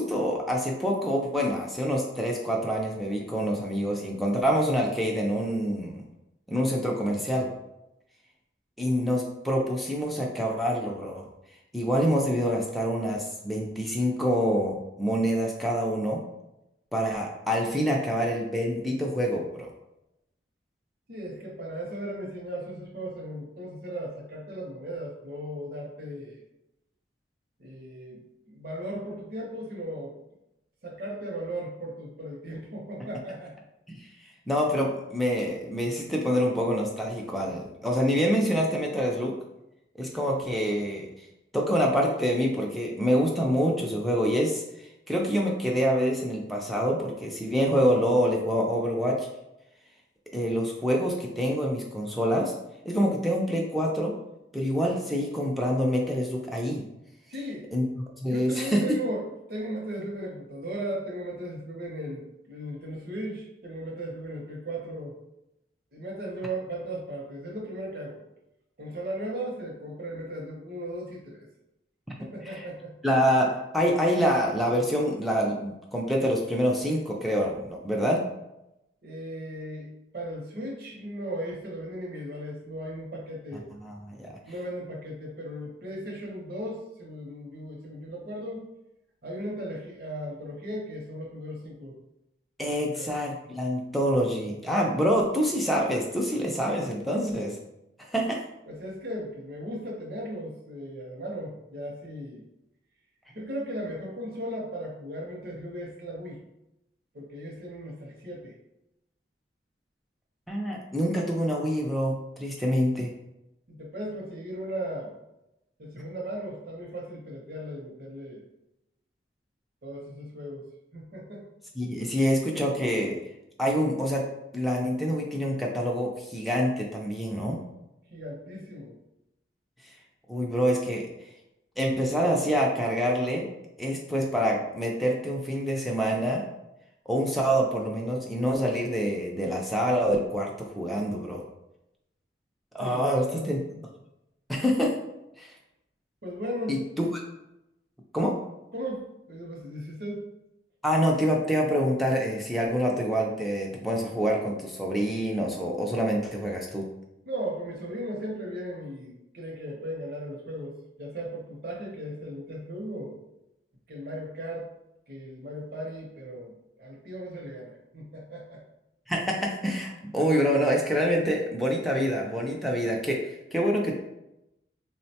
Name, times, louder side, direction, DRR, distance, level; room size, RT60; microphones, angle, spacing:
voice 1, 0.0-6.0 6.5-7.5 8.8-11.2 11.7-16.2 16.9-19.7 33.9-34.1 34.5-39.3 40.0-41.1 41.5-44.6 45.1-49.3 50.3-52.5 52.9-54.1 54.5-56.8 57.7-57.9 58.2-59.0 72.4-72.7 73.0-78.2 83.8-84.3 92.6-97.6 98.0-98.4 110.5-113.1 116.0-116.1 121.8-123.2 123.6-124.2 124.5-127.6 130.3-131.1 131.8-133.5 133.8-136.4 137.1-141.4 142.7-143.6 144.5-144.9 145.4-145.5 146.7-147.2 148.1-148.3 150.8-156.9 169.1-174.0, equal, ahead, -2 dB, 0.3 m, -26 dB
voice 2, 21.1-26.4 27.6-28.2 28.5-30.1 30.8-33.5 57.3-57.7 58.2-65.2 65.9-68.2 68.8-71.5 72.2-72.9 79.0-83.7 84.5-88.7 89.2-92.0 92.9-93.1 98.7-102.4 103.3-106.4 107.1-108.6 113.7-115.1 115.8-118.4 119.8-120.7 120.9-121.5 128.1-129.0 142.8-143.5 146.2-146.8 148.7-150.2 157.3-163.2 163.9-164.7 165.1-168.6, right 1 dB, 55° right, -1 dB, 0.7 m, -37 dB
3.7 x 2.1 x 2.7 m, 0.89 s
head